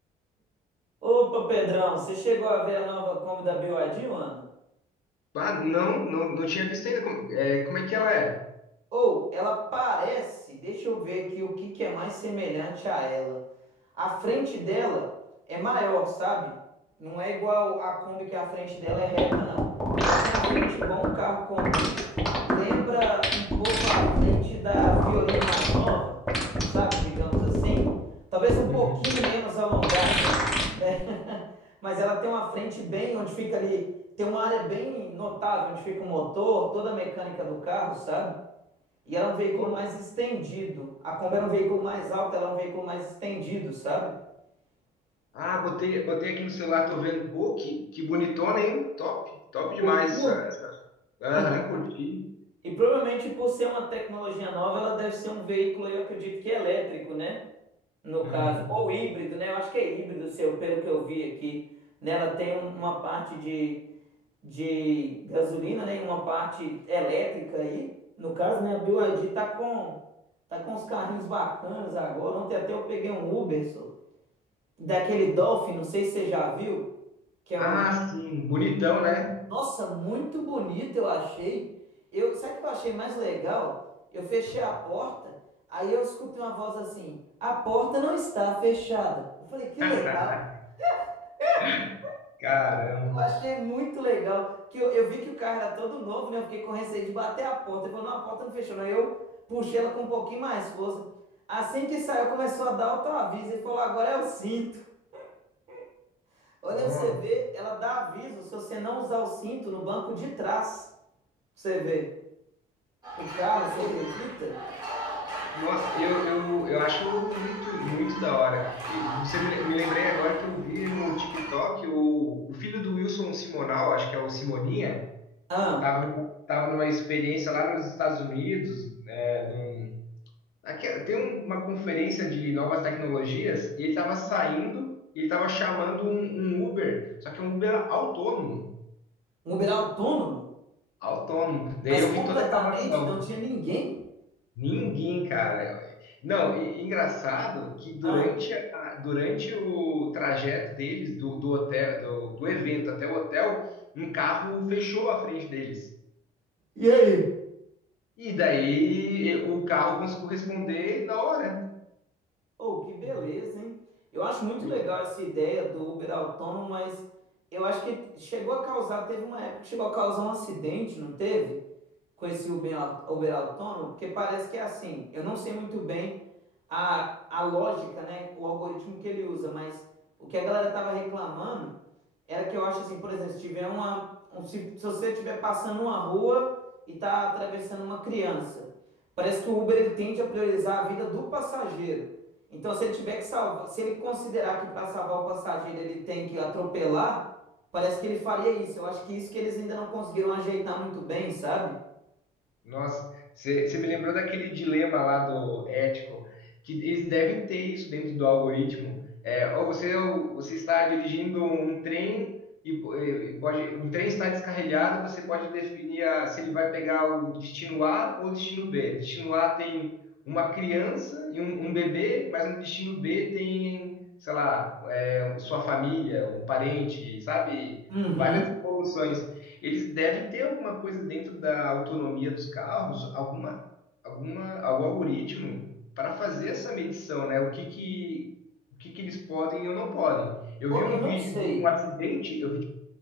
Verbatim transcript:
Opa, Pedrão, você chegou a ver a nova Kombi da B Y D, mano? Ah, não, não, não tinha visto ainda. Como é, como é que ela é? Ou ela parece, deixa eu ver aqui o que que é mais semelhante a ela. A frente dela é maior, sabe? Não é igual a Kombi que a frente dela é reta, não. Ela tem a frente igual um carro comum. Lembra um pouco a frente da Fiorino mais nova, sabe? Digamos assim. Talvez um Uhum. pouquinho menos alongada, né? Mas ela tem uma frente bem, onde fica ali, tem uma área bem notável, onde fica o motor, toda a mecânica do carro, sabe? E ela é um veículo Pô, mais estendido. A Kombi era um veículo mais alto, ela é um veículo mais estendido, sabe? ah, botei, botei aqui no celular, tô vendo. Pô, que, que bonitona, hein? Top, top demais essa, Curtiu? essa. Aham, curti. E provavelmente por ser uma tecnologia nova, ela deve ser um veículo, eu acredito que elétrico, né? No caso, Uhum. ou híbrido, né? Eu acho que é híbrido, seu, pelo que eu vi aqui. Nela tem um- uma parte de, de gasolina, né? E uma parte elétrica aí. No caso, né? A B Y D tá com, tá com uns carrinhos bacanas agora. Ontem até eu peguei um Uber, só, daquele Dolphin, não sei se você já viu, que é um, Ah, sim, bonitão, né? nossa, muito bonito eu achei. Eu, sabe o que eu achei mais legal? Eu fechei a porta, aí eu escutei uma voz assim: a porta não está fechada. Eu falei, que legal. Eu Caramba. achei muito legal. Que eu, eu vi que o carro era todo novo, né? Eu fiquei com receio de bater a porta. Eu falei, não, a porta não fechou. Aí eu puxei ela com um pouquinho mais força. Assim que saiu, começou a dar autoaviso. Ele falou, agora é o cinto. Olha, você Ó, vê, ela dá aviso se você não usar o cinto no banco de trás. Você vê. O carro, você acredita? nossa, eu, eu, eu acho muito, muito da hora. E você me, me lembrei agora que eu vi no TikTok o, o filho do Wilson Simonal, acho que é o Simoninha. Ah, Tava, tava numa experiência lá nos Estados Unidos, né, num- aqui- tem um- uma conferência de novas tecnologias, e ele estava saindo e ele estava chamando um, um Uber, só que é um Uber autônomo. um Uber autônomo? Autônomo. Daí eu Mas vi toda a completamente não gravação. tinha ninguém? Ninguém, cara. Não, e- engraçado que Ah, durante, a- durante o trajeto deles, do, do hotel, do, do evento até o hotel, um carro fechou a frente deles. e aí? E daí o carro conseguiu responder na hora. Oh, que beleza, hein? Eu acho muito legal essa ideia do Uber autônomo, mas eu acho que chegou a causar, teve uma época que chegou a causar um acidente, não teve? Com esse Uber, au- Uber autônomo, porque parece que é assim, eu não sei muito bem a, a lógica, né, o algoritmo que ele usa, mas o que a galera estava reclamando era que eu acho assim, por exemplo, se tiver uma, um- se, se você estiver passando uma rua e está atravessando uma criança, parece que o Uber ele tende a priorizar a vida do passageiro. Então, se ele tiver que salvar, se ele considerar que para salvar o passageiro ele tem que atropelar, parece que ele faria isso. Eu acho que isso que eles ainda não conseguiram ajeitar muito bem, sabe? Nossa, você me lembrou daquele dilema lá do ético, que eles devem ter isso dentro do algoritmo. É, ou você, ou você está dirigindo um trem e, po- e pode, um trem está descarrilhado, você pode definir a- se ele vai pegar o destino A ou o destino B. Destino A tem uma criança e um, um bebê, mas no destino B tem, sei lá, é, sua família, um parente, sabe? Várias Uhum. soluções. Eles devem ter alguma coisa dentro da autonomia dos carros, alguma, alguma, algum algoritmo para fazer essa medição, né? O que que, o que que eles podem e não podem. Eu vi Ou um eu não vídeo de um sei. acidente, eu vi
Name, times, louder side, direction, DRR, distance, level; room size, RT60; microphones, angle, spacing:
voice 1, 1.0-4.4 8.9-13.4 14.0-15.1 15.5-16.5 17.0-19.7 20.0-22.0 22.4-26.2 26.7-27.8 28.3-30.3 30.7-31.4 31.8-33.8 34.2-38.3 39.1-44.1 49.8-50.3 51.3-51.4 52.6-57.4 58.0-61.6 62.0-63.8 64.4-67.9 68.2-69.9 70.5-73.9 74.8-76.8 77.5-77.8 79.5-81.6 82.1-83.7 84.1-85.3 85.7-87.1 87.4-89.2 89.5-90.3 90.8-91.1 91.4-91.7 93.1-99.1 99.5-101.0 101.5-104.8 105.1-105.3 105.7-105.8 106.6-110.8 111.6-112.1 113.2-114.5 125.5-125.8 139.4-140.4 141.9-143.9 148.0-148.2 156.7-157.3 162.6-163.7 164.1-166.9 167.5-171.6 172.2-176.1 176.7-179.8 180.3-181.7 182.3-184.0 184.3-186.5 186.9-188.7 189.2-192.0 192.5-197.2 197.7-201.7 227.9-228.4 240.7-241.6, right 1 dB, 45° right, -3 dB, 1.2 m, -29 dB
voice 2, 5.3-8.4 28.7-28.9 39.5-39.8 45.3-50.7 51.2-52.3 58.2-58.6 77.6-79.4 84.5-84.6 89.8-90.5 91.6-91.9 92.4-93.2 106.7-107.1 113.8-113.9 115.5-125.1 125.6-126.2 126.5-130.0 130.6-138.7 141.0-143.2 144.6-153.7 153.9-155.9 158.2-161.7 163.0-163.2 164.6-164.9 202.7-212.3 212.6-219.9 220.3-227.8 228.2-233.6 234.0-235.7 236.0-238.3 238.8-242.6, left 4 dB, 80° left, 3 dB, 0.6 m, -29 dB
sound 1, 18.9-19.0 19.2-21.1 21.6-22.7 23.0-24.4 24.7-25.9 26.3-27.9 28.5-28.6 29.0-29.3 29.7-30.7 31.0-31.1, equal, ahead, 0.6 m, -24 dB
sound 2, 113.0-121.6, right 1 dB, 25° right, 0.9 m, -36 dB
3.5 x 3.5 x 2.3 m, 0.81 s
cardioid pair, 175°, 16 cm